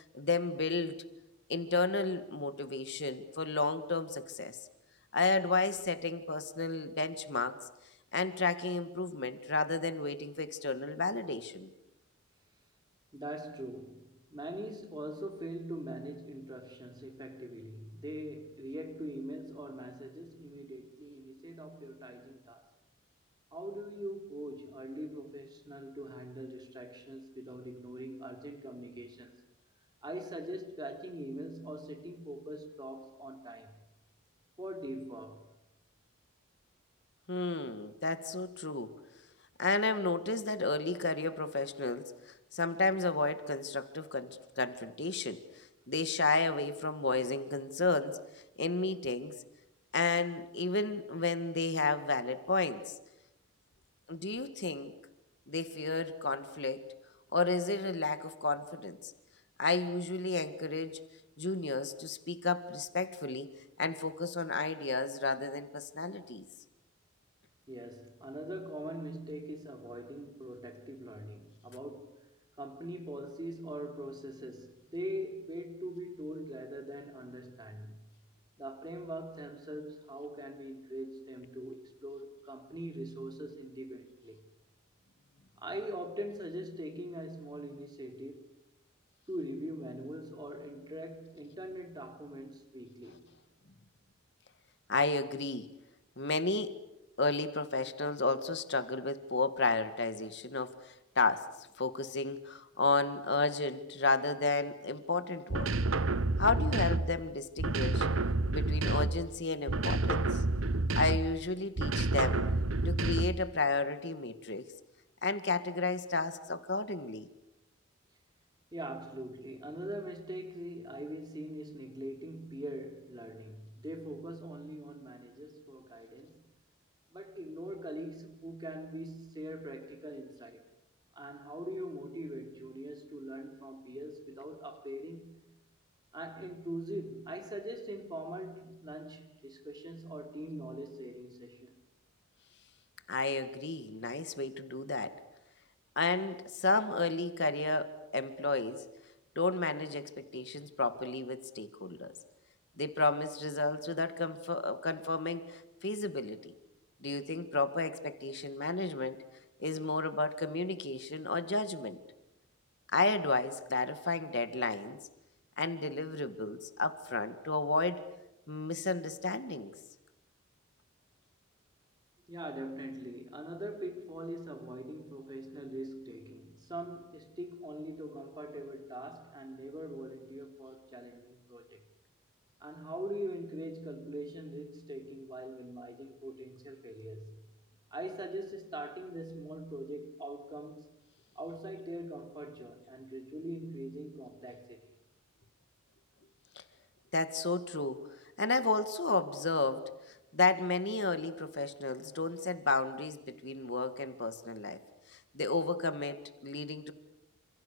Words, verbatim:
them build internal motivation for long term success. I advise setting personal benchmarks and tracking improvement rather than waiting for external validation. That's true. Many also fail to manage interruptions effectively. They react to emails or messages immediately instead of prioritizing tasks. How do you coach early professionals to handle distractions without ignoring urgent communications? I suggest batching emails or setting focused blocks on time for deep work. Hmm, that's so true. And I've noticed that early career professionals sometimes avoid constructive con- confrontation. They shy away from voicing concerns in meetings and even when they have valid points. Do you think they fear conflict or is it a lack of confidence? I usually encourage juniors to speak up respectfully and focus on ideas rather than personalities. Yes, another common mistake is avoiding protective learning about company policies or processes. They wait to be told rather than understand. The frameworks themselves, how can we encourage them to explore company resources independently? I often suggest taking a small initiative to review manuals or interact internet documents weekly. I agree. Many early professionals also struggle with poor prioritization of tasks, focusing on urgent rather than important work. How do you help them distinguish between urgency and importance? I usually teach them to create a priority matrix and categorize tasks accordingly. Yeah, absolutely. Another mistake we- I've seen is neglecting peer learning. They focus only on managers for guidance, but ignore colleagues who can be share practical insight. And how do you motivate juniors to learn from peers without appearing and intrusive? I suggest informal lunch discussions or team knowledge sharing session. I agree. Nice way to do that. And some early career employees don't manage expectations properly with stakeholders. They promise results without confer- confirming feasibility. Do you think proper expectation management is more about communication or judgment? I advise clarifying deadlines and deliverables upfront to avoid misunderstandings. Yeah, definitely. Another pitfall is avoiding professional risk taking. Some stick only to comfortable tasks and never volunteer for challenging projects. And how do you encourage calculation risk taking while minimizing potential failures? I suggest starting the small project outcomes outside their comfort zone and gradually increasing complexity. That's so true. And I've also observed that many early professionals don't set boundaries between work and personal life. They overcommit, leading to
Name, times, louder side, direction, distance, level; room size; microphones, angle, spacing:
voice 1, 0.1-1.0 1.5-4.6 5.1-7.6 8.1-11.7 37.3-38.9 39.6-42.0 42.5-45.4 45.9-48.2 48.6-49.3 49.9-52.9 54.1-54.9 55.5-56.8 57.3-59.1 59.6-61.0 61.4-63.5 63.8-66.5 94.9-95.7 96.2-96.8 97.2-100.8 101.2-101.5 101.8-105.7 106.4-108.1 108.5-110.4 111.0-112.4 112.8-114.7 115.2-117.3 143.1-145.1 146.0-148.8 149.4-152.1 152.8-156.5 157.0-159.2 159.6-162.0 162.9-165.0 165.6-168.0 168.5-169.7 197.1-198.0 198.4-199.9 200.3-204.8 205.3-206.9, left 3 dB, 55° left, 2.0 m, -32 dB
voice 2, 13.1-22.7 23.5-29.4 30.0-33.8 34.6-35.5 67.7-72.1 72.6-78.1 78.6-84.4 85.6-88.5 89.3-93.4 118.7-126.5 127.1-130.6 131.1-135.4 136.1-141.8 172.3-181.8 182.6-187.4 187.9-190.9 191.3-194.9, right 1 dB, 20° right, 3.5 m, -43 dB
sound 1, 105.5-107.2 107.6-109.3 109.7-111.4 111.8-113.5, right 2 dB, 80° right, 1.1 m, -30 dB
29.5 x 27.5 x 6.8 m
head